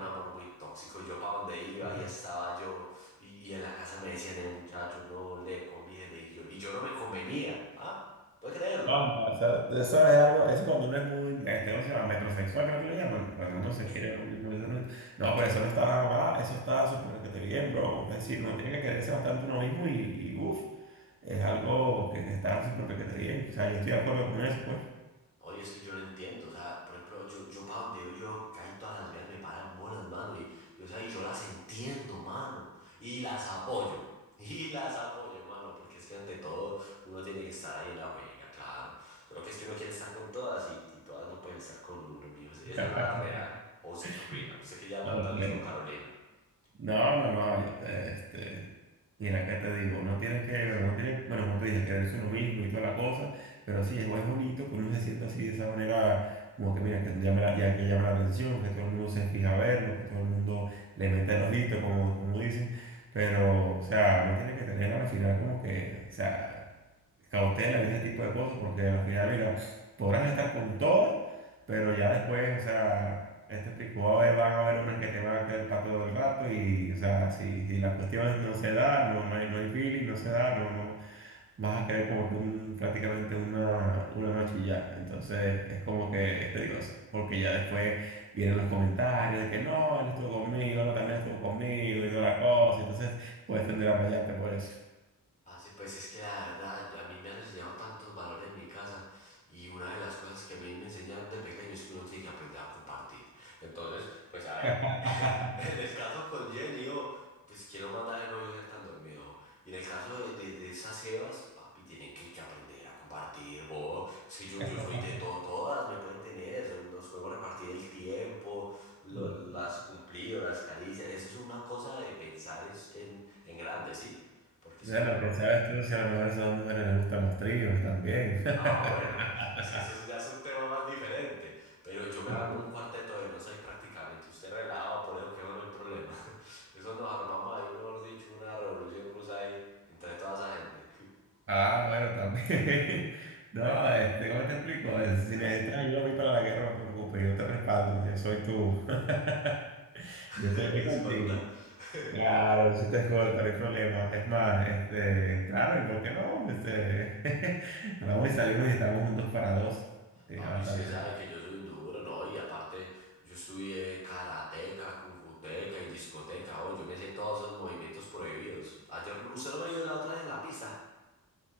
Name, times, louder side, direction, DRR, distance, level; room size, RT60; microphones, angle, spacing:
voice 1, 0.0-8.0 8.4-8.9 13.8-14.0 25.4-34.0 34.4-46.1 95.5-104.7 105.0-124.1 124.6-125.4 128.6-139.6 139.9-141.1 150.0-152.2 160.2-170.7, left 1 dB, 20° left, -7 dB, 1.2 m, -41 dB
voice 2, 8.9-20.6 21.2-24.8 42.8-43.3 44.0-44.4 45.0-45.6 46.8-48.7 49.2-66.6 67.3-71.2 71.7-73.2 73.5-94.8 104.6-105.7 114.6-115.2 119.1-119.3 124.8-129.9 132.3-132.6 141.5-149.6 149.9-151.4 152.1-159.8 160.3-161.0, right 2 dB, 35° right, -1 dB, 0.4 m, -30 dB
3.5 x 3.0 x 2.7 m, 1.1 s
wide cardioid pair, 110°, 36 cm